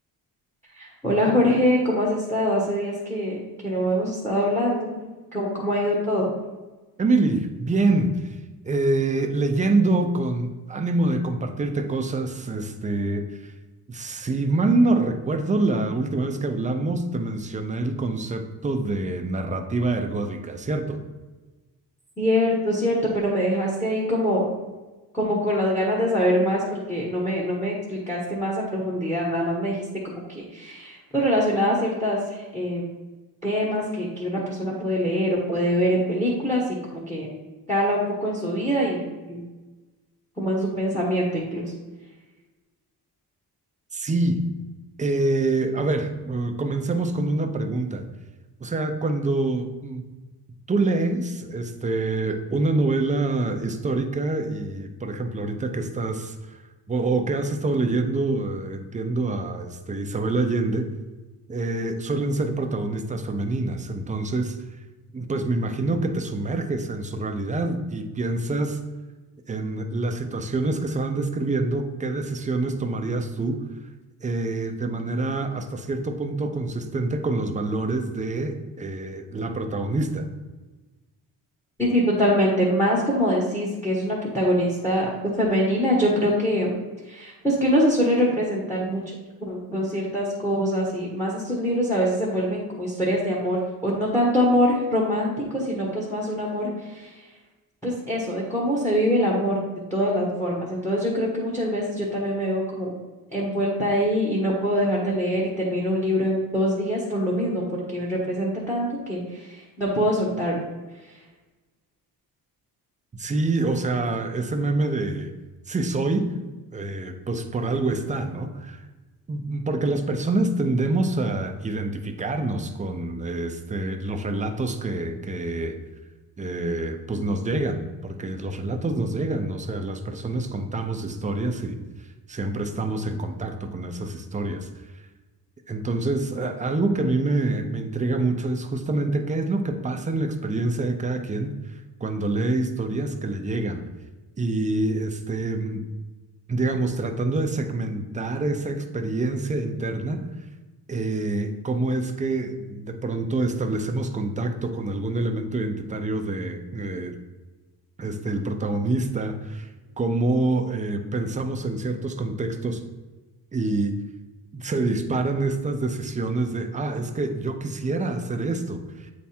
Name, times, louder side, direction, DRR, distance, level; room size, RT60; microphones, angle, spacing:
voice 1, 0.8-3.4 3.6-4.9 5.3-6.3 22.2-24.5 25.1-29.8 30.0-32.8 33.4-37.3 37.7-39.4 40.4-41.7 81.8-86.7 87.1-89.0 89.5-97.1 97.8-99.6 99.9-102.9 103.3-107.6 107.9-110.6, equal, 5° left, -3 dB, 1.2 m, -24 dB
voice 2, 7.0-8.3 8.6-13.5 13.9-21.0 43.9-44.4 45.0-48.0 48.6-50.0 50.7-56.3 56.9-60.9 61.5-64.6 65.1-68.8 69.5-73.6 74.2-80.3 113.2-115.3 115.7-116.3 116.7-118.8 119.3-125.8 126.4-131.8 132.3-134.7 135.7-143.8 144.4-145.9 146.5-150.3 150.9-157.2 158.0-159.7 160.0-162.8 163.5-164.0 164.5-169.1, right 2 dB, 20° right, 6 dB, 0.5 m, -26 dB
8.6 x 3.5 x 4.3 m, 1.2 s
cardioid pair, 150°, 38 cm